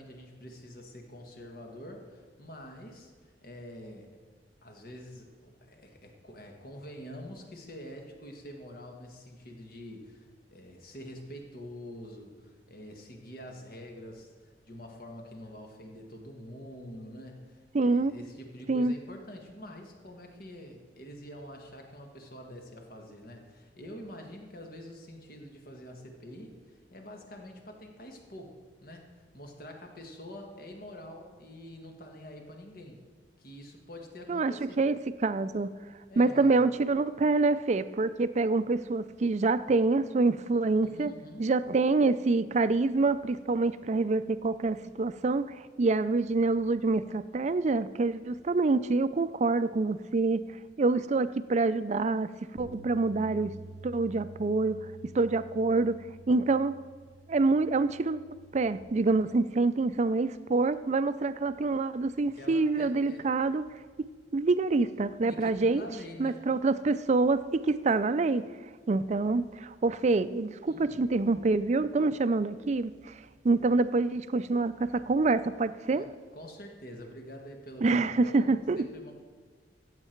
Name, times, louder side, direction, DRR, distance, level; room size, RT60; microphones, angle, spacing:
voice 1, 0.0-4.2 4.6-33.0 33.4-34.9 36.1-36.6 40.8-41.5 62.3-63.3 65.3-66.4 70.7-71.0 75.9-76.1 76.3-79.1, equal, 55° left, 3 dB, 1.6 m, -46 dB
voice 2, 17.7-18.1 18.7-18.9 34.3-34.9 35.2-35.7 36.2-41.1 41.4-50.4 50.8-53.5 53.8-54.8 55.1-56.0 56.3-56.8 57.3-58.2 58.5-63.6 64.3-65.9 66.2-68.4 68.9-76.1 77.8-78.8, right 3 dB, 40° right, 13 dB, 0.4 m, -26 dB
Bass guitar, 52.6-58.8, right 2 dB, 25° left, 1.2 m, -49 dB
14.5 x 8.2 x 4.5 m, 1.5 s
head